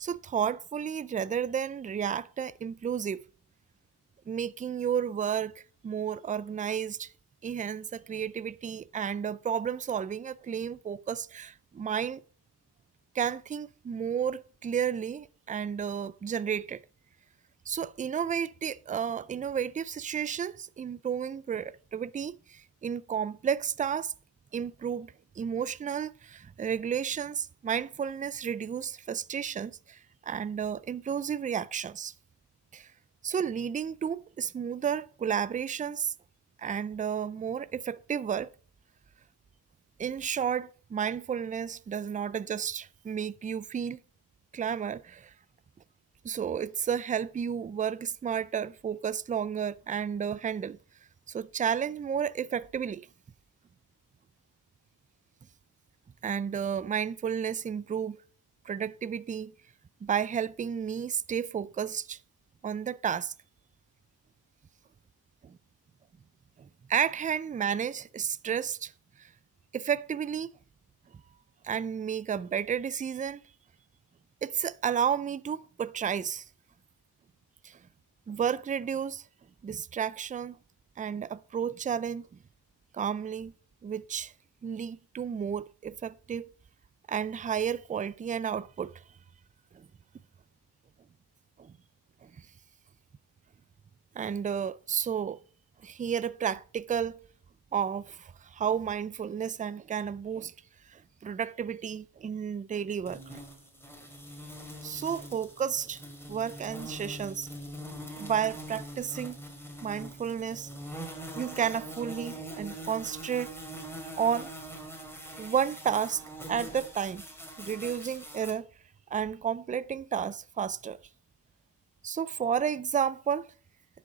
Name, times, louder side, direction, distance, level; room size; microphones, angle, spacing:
voice 1, 0.0-3.2 4.3-7.1 7.4-12.2 13.1-16.8 17.7-24.1 24.5-30.0 30.3-32.1 32.7-32.9 33.2-36.1 36.6-38.5 40.0-44.0 44.5-45.3 46.2-50.8 51.3-53.0 56.2-58.2 58.7-59.5 60.0-62.2 62.6-63.3 65.4-65.6 66.6-68.9 69.2-69.3 69.7-70.5 71.6-73.4 74.4-76.4 77.6-77.8 78.3-79.2 79.6-80.6 81.0-82.3 82.9-83.5 83.8-84.3 84.6-86.5 87.1-88.9 89.7-89.9 91.6-91.7 92.2-92.3 94.2-95.4 95.8-97.2 97.7-100.5 100.9-103.4 104.8-106.0 106.3-107.5 108.2-109.4 109.8-110.7 111.4-113.6 114.2-114.5 115.4-117.2 117.6-118.7 119.1-121.0 122.0-123.5, right 8 dB, 20° right, 0.3 m, -32 dB
sound 1, 103.1-118.5, right 1 dB, 5° left, 2.7 m, -43 dB
10.0 x 6.3 x 4.9 m
cardioid pair, 90°, 40 cm